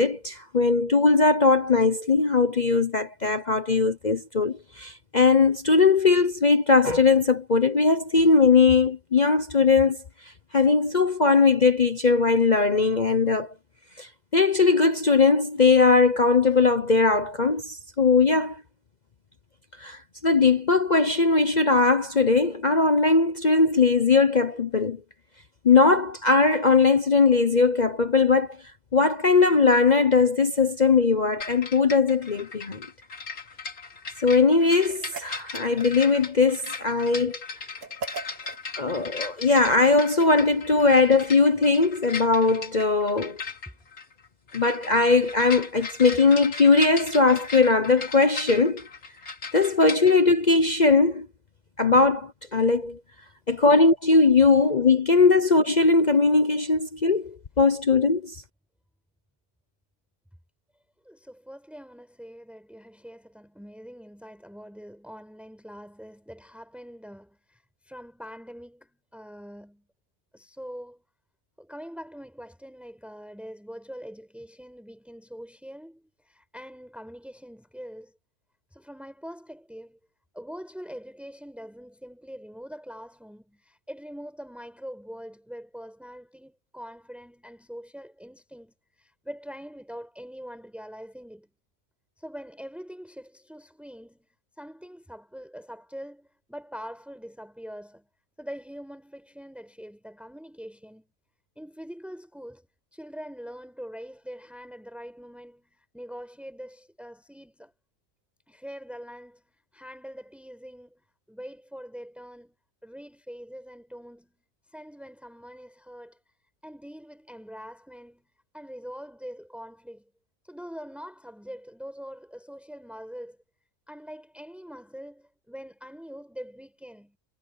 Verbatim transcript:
it when tools are taught nicely, how to use that tab, how to use this tool, and student feels very trusted and supported. We have seen many young students having so fun with their teacher while learning, and uh, they're actually good students. They are accountable of their outcomes. So yeah, so the deeper question we should ask today: are online students lazy or capable? Not are online student lazy or capable, but what kind of learner does this system reward and who does it leave behind? So, anyways, I believe with this, I uh, yeah, I also wanted to add a few things about, uh, but I I'm it's making me curious to ask you another question. This virtual education about uh, like according to you, weaken the social and communication skill for students? So, firstly, I want to say that you have shared such an amazing insights about the online classes that happened uh, from pandemic. Uh, so, coming back to my question, like uh, does virtual education weaken social and communication skills? So, from my perspective, a virtual education doesn't simply remove the classroom; it removes the micro world where personality, confidence, and social instincts were trained without anyone realizing it. So when everything shifts to screens, something subtle, uh, subtle but powerful disappears. So the human friction that shapes the communication. In physical schools, children learn to raise their hand at the right moment, negotiate the sh- uh, seats, share the lunch, handle the teasing, wait for their turn, read faces and tones, sense when someone is hurt, and deal with embarrassment and resolve this conflict. So those are not subjects, those are uh, social muscles. Unlike any muscle, when unused, they weaken.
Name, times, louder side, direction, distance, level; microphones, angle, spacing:
voice 1, 0.0-10.0 10.5-13.5 14.0-18.6 19.8-25.0 25.6-28.6 28.9-32.8 34.2-37.4 38.7-43.4 44.5-48.9 49.5-51.3 51.8-53.0 53.5-58.4, left 4 dB, 35° left, 0.8 m, -20 dB
sound 1, 31.4-50.2, left 4 dB, 65° left, 3.4 m, -38 dB
sound 2, 34.9-36.2 37.8-38.6, right 5 dB, 50° right, 2.8 m, -39 dB
voice 2, 61.0-69.8 70.3-71.0 71.6-78.1 78.7-80.0 80.3-91.5 92.2-94.3 94.6-98.1 98.4-101.1 101.6-107.7 108.5-112.5 112.8-114.4 114.7-116.2 116.6-118.3 118.5-120.0 120.4-123.4 123.9-127.2, equal, ahead, 5.3 m, -43 dB
omnidirectional pair, 1.6 m